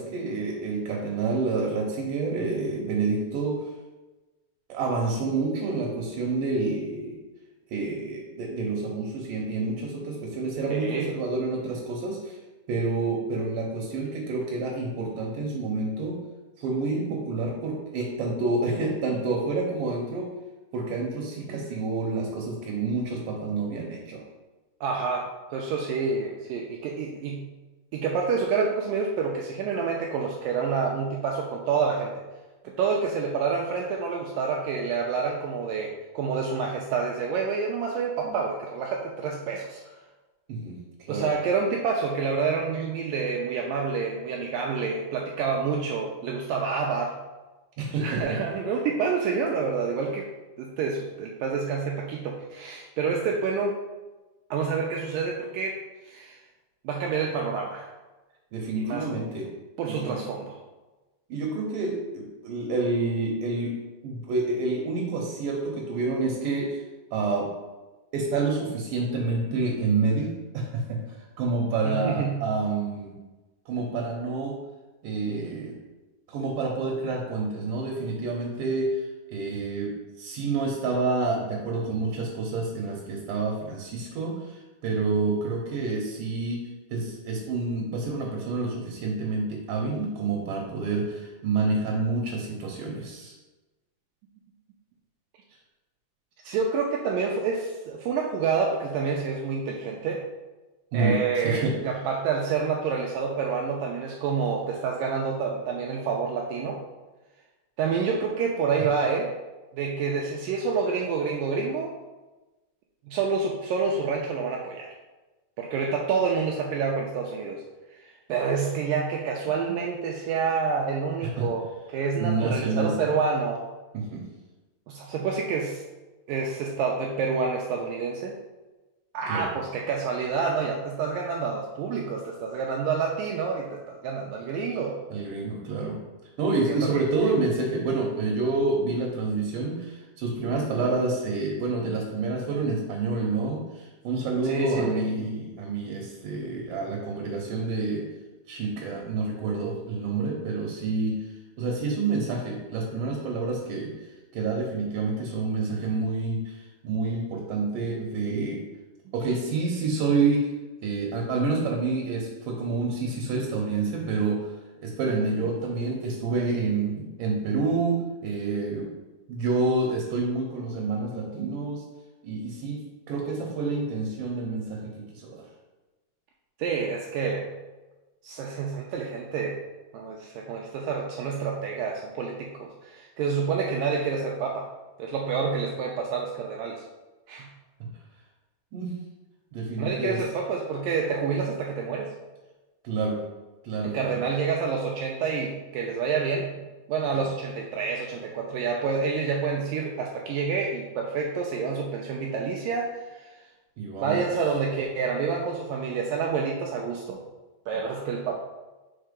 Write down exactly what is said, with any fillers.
Eh, el cardenal Ratzinger, eh, Benedicto, avanzó mucho en la cuestión del, eh, de, de los abusos y en, y en muchas otras cuestiones. Era muy Sí, conservador en otras cosas, pero, pero en la cuestión que creo que era importante en su momento fue muy impopular por, eh, tanto, tanto afuera como adentro, porque adentro sí castigó las cosas que muchos papas no habían hecho. ajá, pues eso sí, sí, y que, y, y, y que aparte de su cara de pocos amigos, pero que sí genuinamente con los que era una, un tipazo con toda la gente, que todo el que se le parara enfrente no le gustara que le hablaran como de, como de su majestad, dice, güey, güey, yo nomás soy el papá, güey, que relájate tres pesos. Ujú, O sea, claro. que era un tipazo, que la verdad era muy humilde, muy amable, muy amigable, platicaba mucho, le gustaba ABBA. Era un tipazo el señor, la verdad, igual que este, el paz descanse Paquito. Pero este, bueno, vamos a ver qué sucede porque va a cambiar el panorama y más Definitivamente. por su Y trasfondo. Y yo creo que el, el- el- el único acierto que tuvieron es que ah, está lo suficientemente en medio como para, am, como para no, eh, como para poder crear puentes, ¿no? Definitivamente, eh, sí no estaba de acuerdo con muchas cosas en las que estaba Francisco, pero creo que sí es, es un, va a ser una persona lo suficientemente hábil como para poder manejar muchas situaciones. Sí, yo creo que también fue, es- fue una jugada, porque también sí es muy inteligente, Muy, sí. eh, que aparte al ser naturalizado peruano también es como te estás ganando ta- también el favor latino. También yo creo que por ahí va, ¿eh? De que de- si es solo gringo, gringo, gringo, solo su, solo su rancho lo van a apoyar. Porque ahorita todo el mundo está peleado con Estados Unidos. Pero es que ya que casualmente sea el único que es naturalizado Nacionalista. peruano, Ujú. o sea, se puede decir que es, es esta- peruano-estadounidense. Ah, pues Claro. qué casualidad, ¿no? Ya te estás ganando a dos públicos, te estás ganando al latino y te estás ganando al gringo. El gringo, claro. No, y, Y y siento sobre todo el que... mensaje, bueno, eh, yo vi la transmisión, sus primeras palabras, eh, bueno, de las primeras fueron en español, ¿no? Un Sí, saludo a sí. mi, a mi, este, a la congregación de Chica, no recuerdo el nombre, pero sí, o sea, sí es un mensaje. Las primeras palabras que, que da definitivamente son un mensaje muy, muy importante de, ok, sí, sí soy, eh, al, al menos para mí es, fue como un sí, sí soy estadounidense, pero espérenme, yo también estuve en, en Perú, eh, yo estoy muy con los hermanos latinos y, y sí, creo que esa fue la intención del mensaje que quiso dar. Sí, es que se es, es inteligente. ¿No? Es- como dijiste, son estrategas, son políticos. Que se supone que nadie quiere ser papa. Es lo peor que les puede pasar a los cardenales. Mm, Nadie quiere ser definitivamente, papa, es porque te jubilas hasta que te mueres. claro, En claro, claro. cardenal llegas a los ochenta y que les vaya bien. Bueno, a los ochenta ochenta y tres ochenta y cuatro ya puede- ellos ya pueden decir, hasta aquí llegué y perfecto, se llevan su pensión vitalicia, Y váyanse a donde vámonos. quieran, vivan con su familia, sean abuelitos a gusto. Pero es que el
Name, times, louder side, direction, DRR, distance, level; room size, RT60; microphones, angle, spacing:
voice 1, 0.0-3.6 4.7-7.2 7.7-12.4 12.7-16.2 16.6-20.3 20.7-24.2 38.2-38.3 40.5-40.8 41.1-41.3 47.8-48.4 58.5-59.5 59.9-60.2 61.3-66.8 67.1-67.5 68.1-71.0 71.4-73.2 73.7-74.6 75.0-75.8 76.3-79.0 79.3-86.6 86.9-93.3 100.9-101.8 121.2-121.5 122.2-123.0 123.9-124.2 129.3-129.5 135.1-136.0 136.4-148.1 148.5-151.2 151.6-154.0 154.3-158.6 159.1-160.5 160.8-164.5 164.8-168.9 169.3-171.8 172.2-172.8 173.1-175.5 187.8-187.9 188.7-189.0 189.5-190.2 192.8-193.2 193.6-194.2 197.1-197.2 203.8-204.3, right 3 dB, 70° right, -1 dB, 2.3 m, -28 dB
voice 2, 10.7-11.1 24.8-27.5 27.9-32.2 32.6-39.9 41.1-47.2 47.9-50.3 50.6-53.8 54.5-56.4 56.8-57.9 58.8-59.1 59.8-60.6 71.8-72.5 96.4-100.2 100.9-106.8 107.8-109.3 109.7-111.9 113.1-114.9 115.6-117.6 117.9-123.6 124.9-125.8 126.3-128.3 129.1-135.0 136.7-137.0 144.4-145.0 176.6-177.5 178.2-179.6 179.9-184.7 185.0-186.9 187.3-187.5 189.8-192.1 193.8-196.6 196.9-203.3 204.0-207.2 207.7-208.3, right 5 dB, 90° right, 0 dB, 2.0 m, -28 dB
5.5 x 4.5 x 5.1 m, 1.1 s
omnidirectional pair, 4.5 m